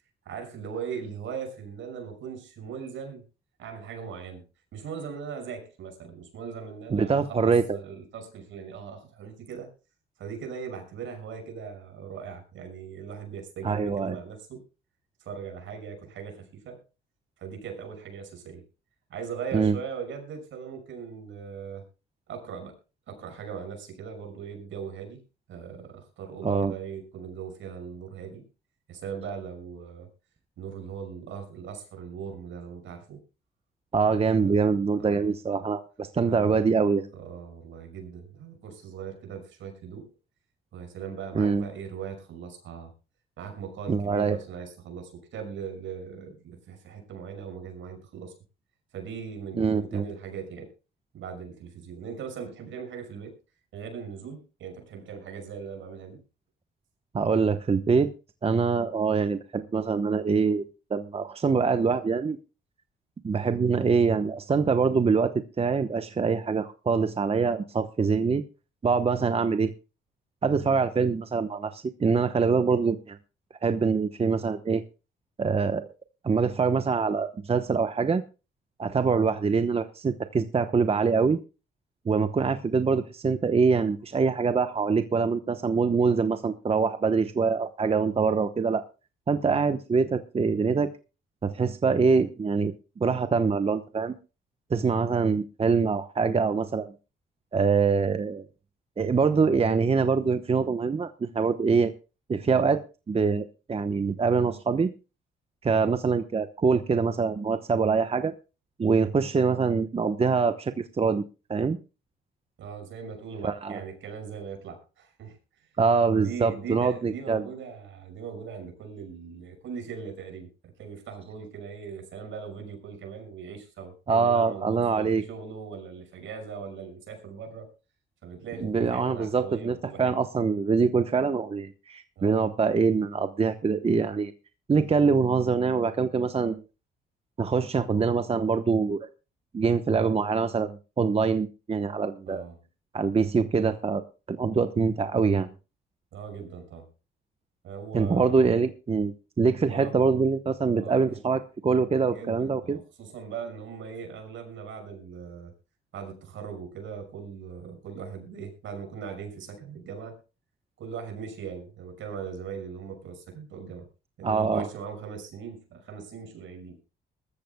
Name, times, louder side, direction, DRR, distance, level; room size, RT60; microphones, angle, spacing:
voice 1, 0.3-3.2 3.6-4.4 4.7-9.7 10.2-14.6 15.2-16.8 17.4-18.6 19.1-21.8 22.3-22.8 23.1-25.2 25.5-28.5 28.9-30.1 30.6-33.2 34.0-34.6 35.0-35.3 35.5-35.6 36.3-36.6 37.1-40.1 40.7-42.9 43.4-48.3 48.9-50.7 51.1-53.4 53.7-56.2 112.6-115.4 116.1-127.7 128.2-130.2 132.2-132.4 142.3-142.5 146.1-146.9 147.6-148.5 149.7-150.1 150.7-151.2 152.1-155.5 155.9-160.2 160.8-163.9 164.2-166.8, right 6 dB, 75° right, 5 dB, 5.9 m, -39 dB
voice 2, 6.9-7.6 13.6-14.2 19.5-19.8 26.4-26.7 33.9-37.1 41.3-41.6 43.9-44.4 49.6-50.1 57.1-58.1 58.4-60.6 60.9-62.4 63.2-68.4 68.8-69.7 70.4-73.2 73.6-74.8 75.4-75.9 76.2-78.2 78.8-81.4 82.1-88.8 89.3-90.9 91.4-94.1 94.7-96.9 97.5-98.5 99.0-101.9 102.3-102.8 103.1-104.9 105.6-108.3 108.8-111.2 111.5-111.8 113.4-113.8 115.8-117.4 124.1-125.2 128.6-134.3 134.7-136.6 137.4-139.1 139.5-142.4 142.9-144.0 144.3-145.5 147.9-152.8 164.2-164.7, right 5 dB, 30° right, 10 dB, 1.0 m, -24 dB
21.0 x 14.0 x 2.2 m, 0.31 s
cardioid pair, 90°, 20 cm